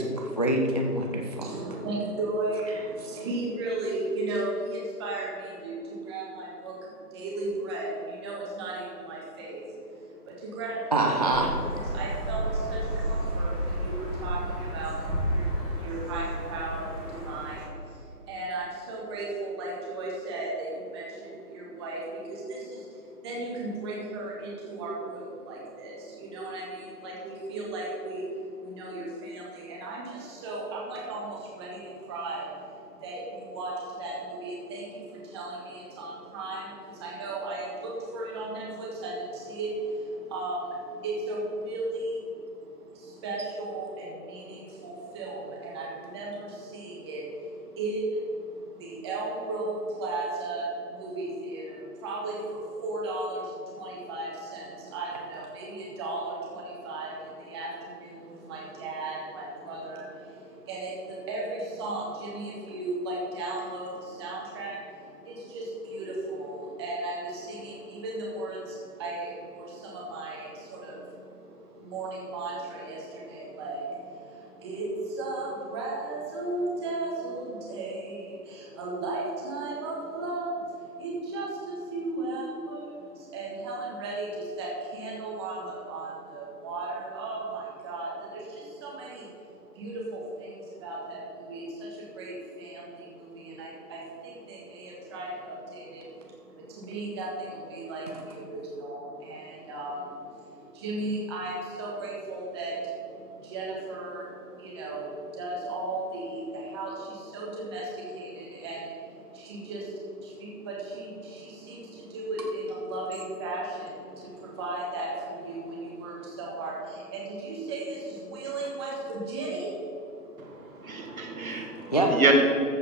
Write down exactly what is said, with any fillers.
great and wonderful. Thank you, Lord. He really, you know, he inspired me to, to grab my book, Daily Bread. And you know, it's not even my faith, but to grab that book Aha. because I felt such comfort when you were talking about your, your higher power, the divine. And I'm so grateful, like Joy said, that you mentioned your wife because this is, then you can bring her into our room like this. You know what I mean? Like we feel like we, we know your family. And I'm just so, I'm like almost ready to cry that you watched that movie. And thank you for telling me it's on Prime because I know I had looked for it on Netflix. I didn't see it. Um, it's a really special and meaningful film. And I remember seeing it in the El Road Plaza movie theater, probably for four dollars and twenty-five cents. I don't know, maybe a dollar twenty-five in the afternoon with my dad and my brother. And it, the, every song, Jimmy, if you like download the soundtrack, it's just beautiful. And I was singing, even the words I were some of my sort of morning mantra yesterday, like, it's a brazzle dazzle day, a lifetime of love in just a few hours. And Helen Reddy, just that candle on the on the water. Oh my God! There's just so many beautiful things about that movie. It's such a great family movie, and I I think they may have tried to update it, but to me, nothing will be like the original. And um, Jimmy, I'm so grateful that Jennifer, you know, does all the the house. She's so domesticated, and she just, she, but she she seems to do it in a loving fashion to provide that for you when you work so hard. And did you say this is Wheeling, West Virginia? Yep. Yep.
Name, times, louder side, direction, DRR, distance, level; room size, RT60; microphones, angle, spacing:
voice 1, 0.0-1.5 3.0-3.2 10.9-11.5 121.9-122.1, right 2 dB, 25° left, 1 dB, 0.5 m, -25 dB
voice 2, 1.4-10.9 11.2-121.4, right 2 dB, 15° right, -4 dB, 1.7 m, -36 dB
sound 1, 11.3-17.6, right 1 dB, 10° left, 2.0 m, -31 dB
voice 3, 120.4-122.3, right 4 dB, 55° right, 3 dB, 1.8 m, -28 dB
14.0 x 5.0 x 5.6 m, 2.6 s
figure-of-eight pair, 155°, 49 cm